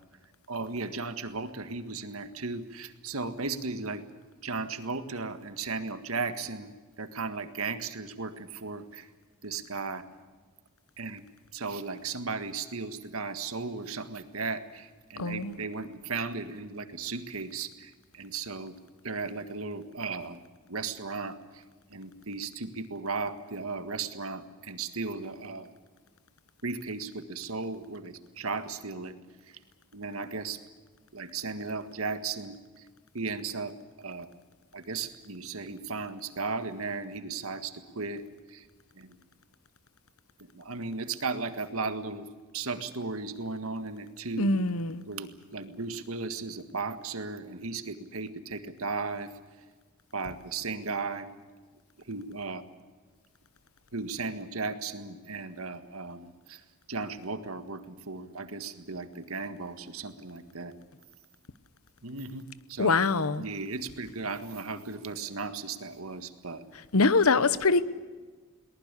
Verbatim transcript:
Oh yeah, John Travolta, he was in there too. So basically, like John Travolta and Samuel Jackson, they're kind of like gangsters working for this guy. And so like somebody steals the guy's soul or something like that, and oh. they, they went and found it in like a suitcase. And so they're at like a little uh, restaurant, and these two people rob the uh, restaurant and steal the uh, briefcase with the soul, or they try to steal it. And then I guess like Samuel L. Jackson, he ends up, uh, I guess you say he finds God in there, and he decides to quit. And, I mean, it's got like a lot of little sub-stories going on in it too, mm. where like Bruce Willis is a boxer, and he's getting paid to take a dive by the same guy who uh, who Samuel Jackson and uh, um, John Travolta are working for. I guess it'd be like the gang boss or something like that. Mm-hmm. So, wow. Yeah, it's pretty good. I don't know how good of a synopsis that was, but no, that was pretty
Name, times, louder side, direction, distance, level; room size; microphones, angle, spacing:
voice 1, 0.5-4.0 4.4-6.7 7.0-9.1 9.4-10.0 11.0-11.2 11.5-17.9 18.2-18.7 19.0-20.4 20.7-21.4 21.9-25.7 26.6-29.1 29.9-30.6 31.1-32.6 33.1-33.7 34.0-34.3 34.7-38.2 39.0-39.1 40.6-42.2 42.5-44.5 45.1-49.3 50.1-51.3 52.1-52.6 53.9-56.6 56.9-57.8 58.1-60.7 62.0-62.4 62.7-62.9 63.4-66.6, right 4 dB, 75° right, 1.8 m, -35 dB
voice 2, 15.2-15.6 44.4-45.0 62.8-63.5 66.9-67.8, left 3 dB, 80° left, 1.0 m, -24 dB
22.5 x 19.5 x 8.3 m
head